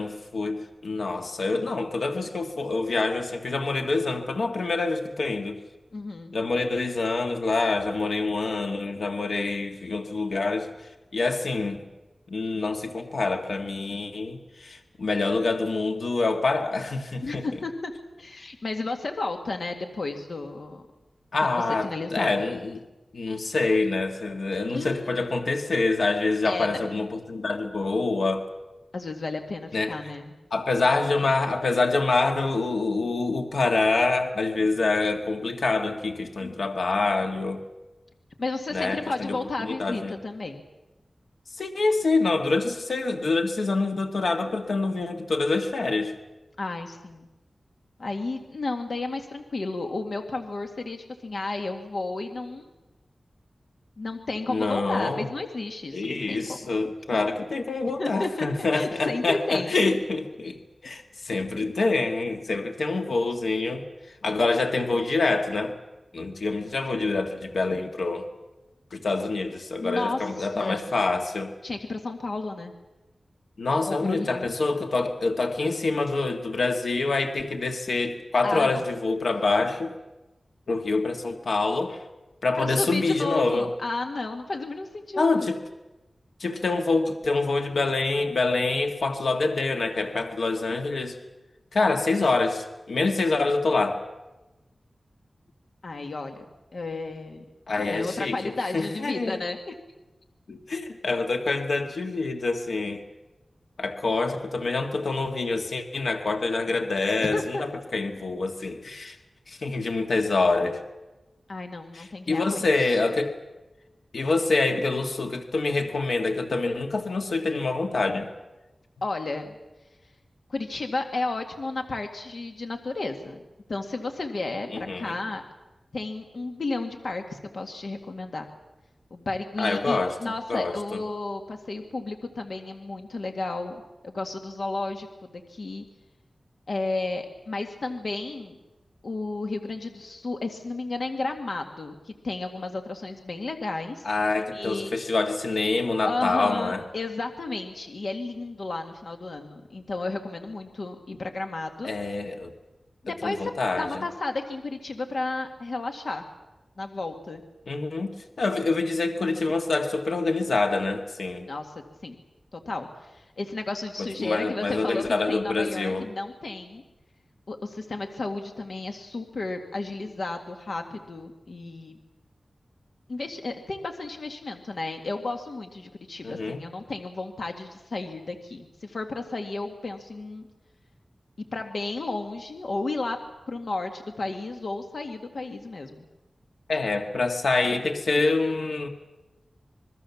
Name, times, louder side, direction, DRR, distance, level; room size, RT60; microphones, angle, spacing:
voice 1, 0.0-5.6 6.3-10.7 11.1-11.9 12.3-17.6 21.3-22.8 23.1-28.5 29.7-29.9 30.5-37.6 38.7-40.2 41.6-46.1 54.5-55.3 55.9-60.6 60.8-65.8 66.1-68.3 68.9-71.5 73.6-79.9 80.7-82.0 82.4-83.7 85.1-85.6 86.4-91.2 91.7-94.0 97.7-99.4 100.5-103.0 103.8-109.2 109.5-110.8 111.9-113.4 114.1-118.3 124.7-125.2 129.6-130.2 130.5-131.0 144.0-146.8 151.8-152.5 153.2-154.0 157.7-158.1 158.4-161.5 164.0-166.1 176.2-176.6 186.7-188.9, left 3 dB, 85° left, 5 dB, 1.8 m, -26 dB
voice 2, 5.9-6.3 17.2-17.9 18.2-20.8 21.4-22.4 24.5-25.3 26.4-26.8 28.9-30.3 38.4-40.6 46.6-47.3 48.0-52.7 54.0-56.6 58.0-58.5 58.7-59.7 69.8-70.8 71.6-72.7 73.9-74.5 78.4-78.8 82.6-85.5 95.8-96.4 96.7-97.4 97.9-99.7 107.3-107.6 111.5-113.0 119.0-119.6 120.5-123.4 123.7-125.4 125.9-128.5 129.1-135.8 136.7-138.6 139.0-144.1 144.5-144.9 146.0-151.9 153.0-156.2 156.8-157.4 161.5-161.7 162.0-162.2 162.5-166.8 167.5-172.0 173.1-180.5 181.5-183.2 183.5-186.0, left 3 dB, 65° left, 5 dB, 2.0 m, -33 dB
26.5 x 21.0 x 7.2 m, 1.1 s
wide cardioid pair, 95°, 0 cm